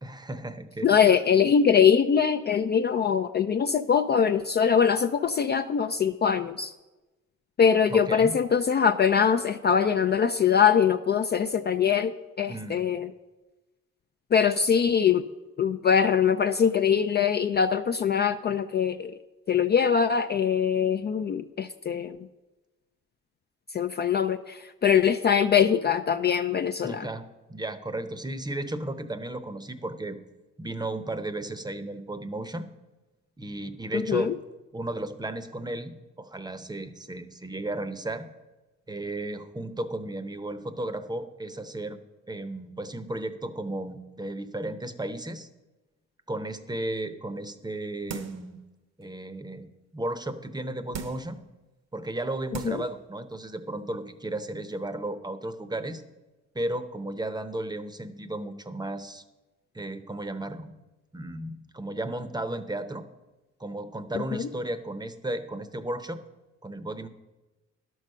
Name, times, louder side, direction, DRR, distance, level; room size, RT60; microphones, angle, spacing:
voice 1, 0.0-1.0 7.9-8.4 12.5-12.8 26.8-30.2 30.6-32.7 33.4-34.3 34.7-38.3 38.9-42.0 42.3-45.5 46.3-48.6 49.0-49.7 49.9-51.4 51.9-56.0 56.5-59.2 59.7-60.7 61.1-63.0 63.6-66.2 66.6-67.1, right 1 dB, 15° right, 11 dB, 0.7 m, -34 dB
voice 2, 0.8-6.7 7.6-12.1 12.4-13.1 14.3-15.2 15.6-19.1 19.5-22.2 23.7-27.1 33.9-34.3 52.6-52.8 64.3-64.4, left 7 dB, 35° left, 8 dB, 0.4 m, -23 dB
sound 1, 48.1-48.5 49.0-49.1 50.9-51.4 52.1-52.2 52.5-52.9 53.3-53.4, right 6 dB, 60° right, 0.9 m, -38 dB
11.5 x 6.4 x 5.4 m, 1.1 s
cardioid pair, 90°, 30 cm